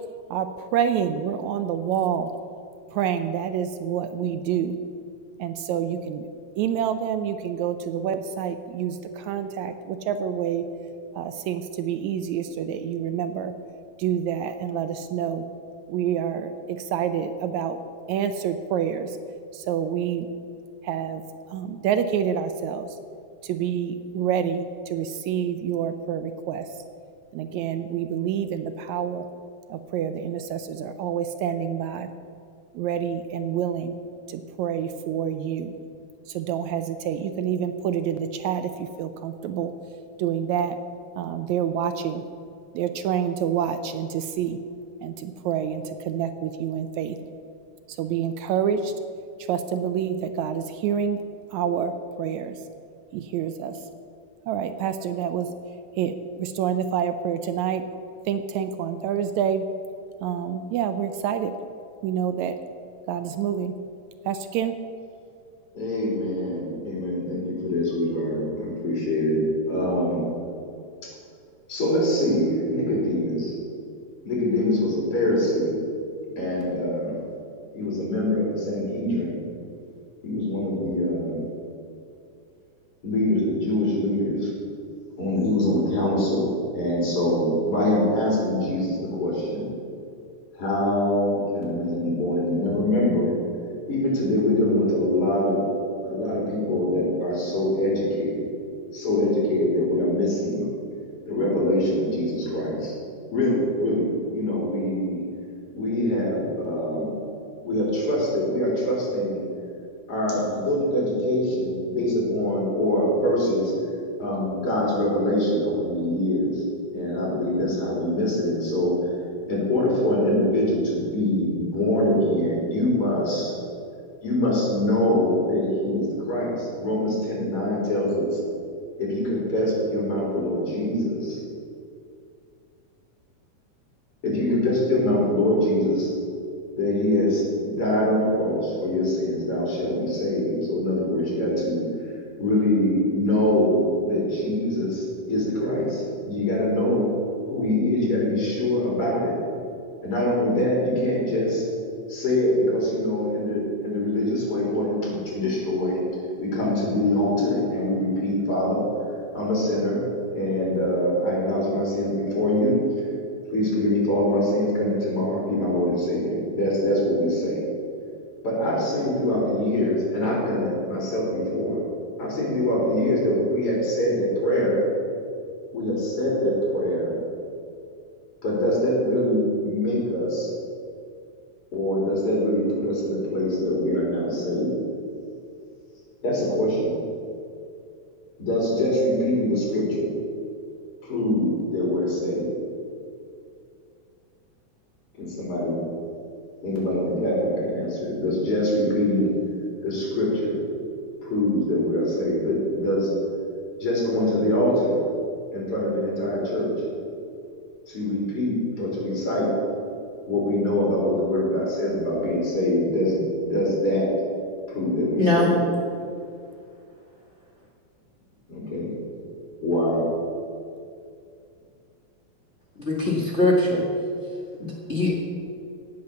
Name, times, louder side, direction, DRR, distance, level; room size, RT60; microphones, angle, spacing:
voice 1, 0.3-2.3 2.9-4.8 5.4-6.3 6.6-10.6 11.1-13.5 14.0-15.4 15.9-17.8 18.1-19.2 19.5-20.3 20.8-21.2 21.5-23.0 23.4-26.7 27.3-29.3 29.7-32.1 32.7-33.9 34.3-35.7 36.3-39.7 40.2-40.8 41.2-42.2 42.7-44.6 45.0-47.2 47.9-48.9 49.4-51.2 51.5-51.9 52.2-52.6 53.1-53.8 54.5-55.5 56.0-57.8 58.3-59.6 60.2-61.5 62.0-62.6 63.1-63.7 64.3-64.7, right 8 dB, 80° right, 9 dB, 1.8 m, -27 dB
voice 2, 65.7-69.4 69.7-70.2 71.7-73.5 74.2-75.7 76.4-77.1 77.7-79.4 80.2-81.4 83.0-84.5 85.2-89.7 90.6-93.3 93.9-95.6 96.0-98.4 98.9-100.7 101.3-103.0 103.3-105.2 105.7-107.2 107.6-109.4 110.1-113.7 114.2-116.6 116.9-118.9 119.5-123.5 124.2-128.4 129.0-131.4 134.2-136.1 136.7-141.8 142.4-147.1 147.5-149.4 150.0-151.7 152.1-156.0 156.4-158.8 159.3-160.0 160.3-162.8 163.5-167.6 168.4-171.8 172.2-174.8 175.7-177.2 178.4-180.5 181.7-184.8 186.2-187.0 188.4-190.1 191.0-192.5 195.2-195.8 196.6-199.3 199.8-200.6 201.2-203.1 203.8-205.0 205.5-206.7 207.9-209.5 210.3-214.1 214.7-215.6 218.5-218.9 219.6-220.0, left 1 dB, 45° left, -5 dB, 4.8 m, -24 dB
voice 3, 215.2-215.5 222.9-223.8 224.6-225.1, left 2 dB, 25° left, -5 dB, 1.8 m, -21 dB
17.5 x 6.6 x 6.9 m, 2.4 s
omnidirectional pair, 3.5 m